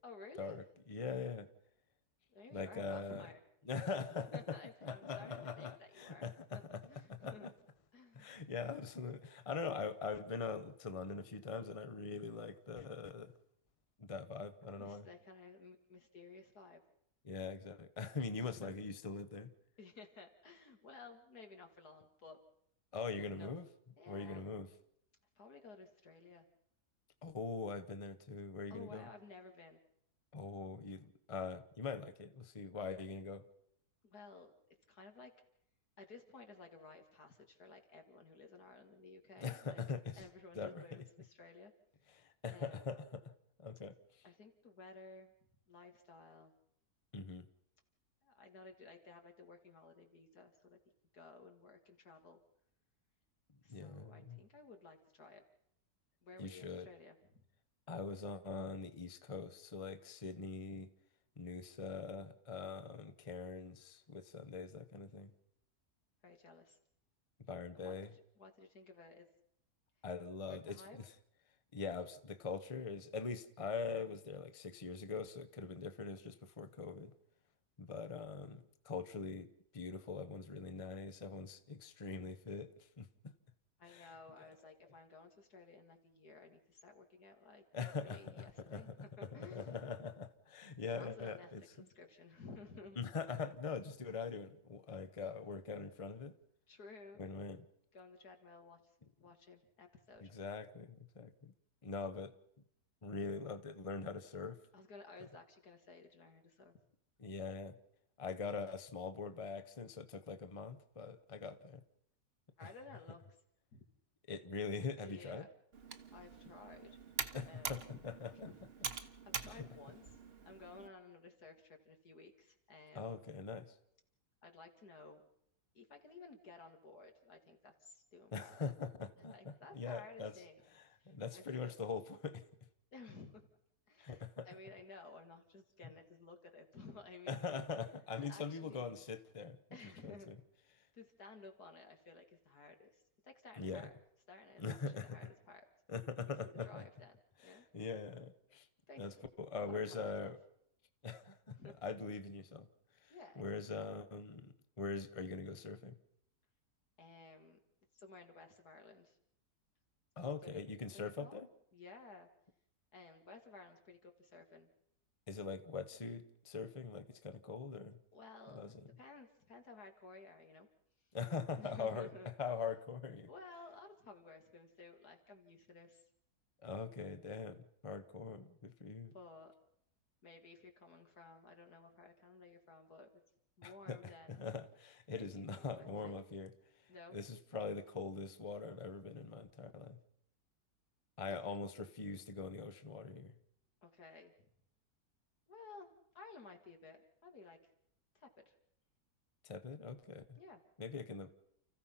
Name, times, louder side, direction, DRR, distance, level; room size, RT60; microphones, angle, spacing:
voice 1, 0.0-0.6 2.3-3.4 4.3-6.3 6.7-7.5 7.9-8.3 14.8-16.8 18.4-18.8 19.8-22.4 23.2-23.5 24.0-24.4 25.4-26.5 28.7-29.8 34.0-34.5 34.9-35.3 36.0-39.8 40.2-41.7 42.5-43.0 44.2-45.3 45.7-46.5 48.2-50.8 51.1-52.4 53.6-55.4 56.2-57.4 66.2-66.8 67.7-69.3 70.4-71.0 83.8-88.9 89.2-89.7 90.9-91.5 91.9-93.0 96.7-97.2 97.9-98.9 99.2-100.3 104.7-106.8 112.6-113.2 113.7-113.9 115.0-115.5 116.1-117.0 117.5-118.0 118.4-118.6 119.0-120.2 120.4-123.2 124.4-125.2 125.7-128.6 129.2-130.6 131.0-131.7 132.9-133.5 133.9-137.5 138.3-138.9 139.7-140.3 140.9-143.9 144.3-145.6 146.4-147.1 147.4-147.7 148.9-149.2 149.7-150.3 151.5-151.8 153.1-153.4 157.0-157.6 157.9-159.2 160.2-160.6 160.9-161.4 161.7-162.3 162.9-164.7 168.1-170.7 171.6-172.3 173.3-176.0 179.1-179.5 180.2-183.1 183.6-184.4 185.1-186.2 186.9-187.2 191.3-191.6 193.8-194.3 195.5-197.6 198.1-198.5 200.4-200.6, left 4 dB, 85° left, 5 dB, 2.8 m, -56 dB
voice 2, 0.9-1.5 2.5-3.3 3.7-6.8 7.1-7.5 8.1-13.3 14.0-15.1 17.2-19.5 22.9-23.7 24.1-24.7 27.2-29.1 30.3-33.4 39.4-40.2 40.6-41.0 42.1-43.3 43.6-43.9 47.1-47.5 53.7-54.4 56.4-56.9 57.9-60.9 61.4-65.3 67.5-68.1 70.0-71.0 71.7-77.1 77.8-79.5 79.7-83.1 83.9-84.1 87.7-89.0 89.4-91.9 93.0-96.3 97.2-97.6 100.2-101.5 101.8-102.3 103.0-104.6 107.2-107.8 108.2-111.8 112.6-112.7 114.3-115.5 117.3-118.5 119.5-119.7 122.9-123.8 128.3-130.3 130.7-132.4 134.0-134.5 137.3-139.6 140.0-140.4 143.6-143.9 144.6-145.2 145.9-146.9 147.4-148.7 149.0-150.4 151.0-152.7 153.0-155.9 160.2-161.5 165.3-168.0 168.5-168.7 171.1-172.1 172.4-173.3 176.6-177.6 177.8-179.1 183.6-186.5 187.1-190.0 191.2-193.4 199.4-200.4 200.8-201.3, left 5 dB, 25° left, 10 dB, 0.9 m, -43 dB
Computer keyboard, 115.7-120.9, right 5 dB, 45° right, 1.3 m, -45 dB
30.0 x 15.0 x 5.7 m, 0.72 s
omnidirectional pair, 1.6 m